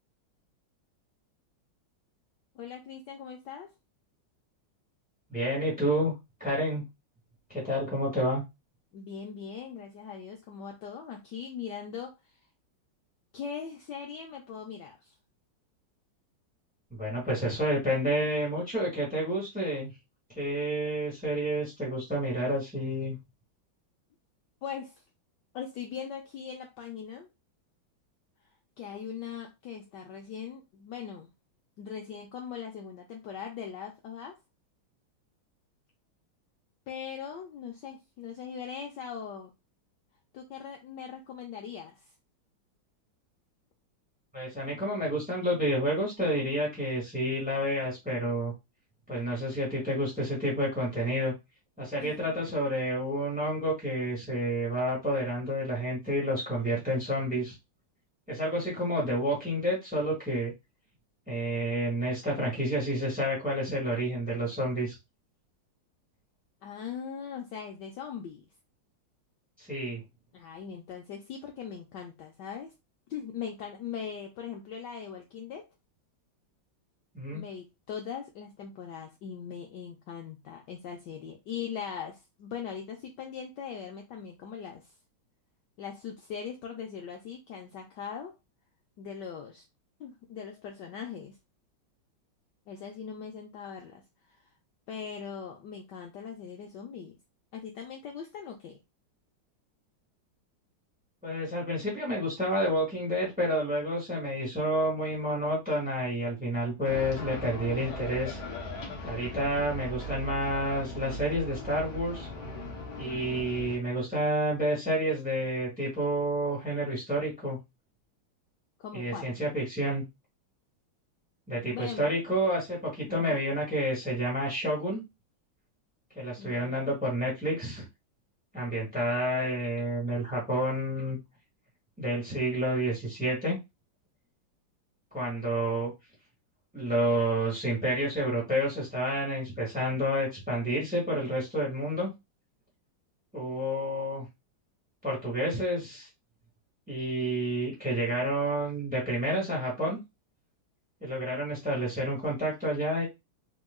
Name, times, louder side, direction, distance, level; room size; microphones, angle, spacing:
voice 1, 2.5-3.7 8.9-12.2 13.3-15.1 24.6-24.9 25.5-27.3 28.8-31.3 31.8-34.4 36.9-39.5 40.3-42.0 52.0-52.2 66.6-68.5 70.3-72.7 73.1-75.7 77.3-84.9 85.8-88.3 89.0-89.6 90.0-91.4 92.7-94.0 94.9-97.2 97.5-98.8 118.8-119.4 121.7-122.0 123.0-123.4 126.4-127.0, left 7 dB, 75° left, 1.0 m, -40 dB
voice 2, 5.3-6.1 6.4-6.8 7.5-8.4 16.9-19.9 20.4-23.2 44.3-48.5 49.1-51.3 51.8-57.5 58.3-60.5 61.3-64.9 69.7-70.0 77.1-77.4 101.2-108.4 109.0-112.3 113.0-117.6 118.9-120.0 121.5-125.0 126.1-127.8 128.5-131.2 132.0-133.6 135.1-135.9 136.7-142.1 143.3-144.3 145.0-146.1 146.9-150.0 151.0-153.0, equal, 5° right, 1.4 m, -29 dB
sound 1, 106.9-113.8, left 1 dB, 60° left, 1.3 m, -39 dB
3.6 x 2.9 x 2.2 m
omnidirectional pair, 2.3 m